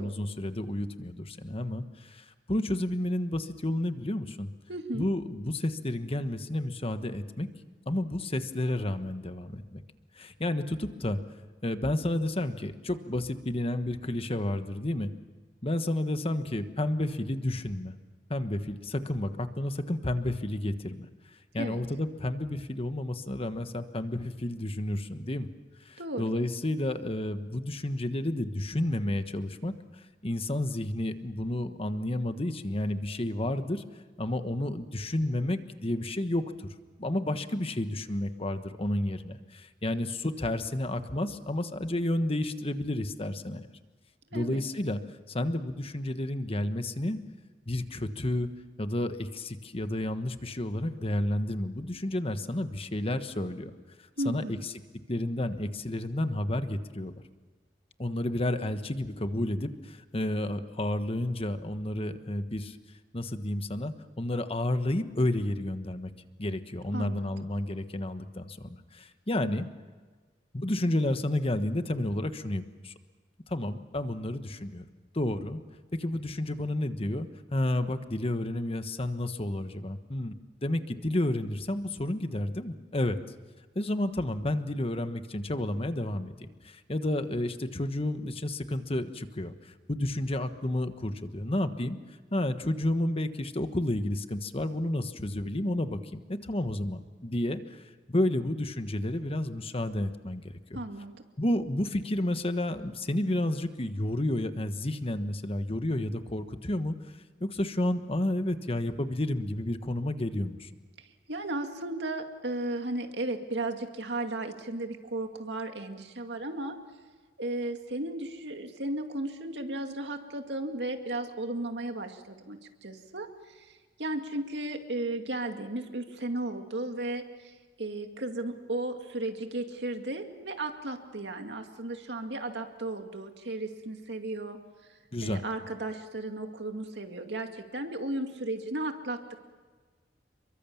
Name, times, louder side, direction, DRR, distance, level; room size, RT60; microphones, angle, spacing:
voice 1, 0.0-4.5 4.9-7.5 7.9-9.8 10.2-11.2 11.6-15.1 15.6-17.9 18.3-21.1 21.5-25.5 25.8-29.7 30.2-33.8 34.2-36.7 37.0-43.7 44.3-45.0 45.3-47.2 47.7-48.5 48.8-53.7 54.2-54.7 55.1-57.1 58.0-62.8 63.1-66.1 66.4-69.7 70.5-72.9 73.5-74.8 75.1-75.6 75.9-80.3 80.6-83.2 83.7-92.0 92.3-97.8 98.1-100.8 101.4-106.9 107.4-110.7 135.1-135.4, left 1 dB, 35° left, 9 dB, 1.3 m, -31 dB
voice 2, 4.7-5.0 21.6-21.8 26.0-26.3 44.3-44.6 54.2-54.6 66.9-67.3 100.7-101.1 111.0-116.7 117.4-134.6 135.2-139.4, right 2 dB, 70° right, 5 dB, 2.3 m, -35 dB
28.5 x 23.5 x 7.2 m, 1.4 s
head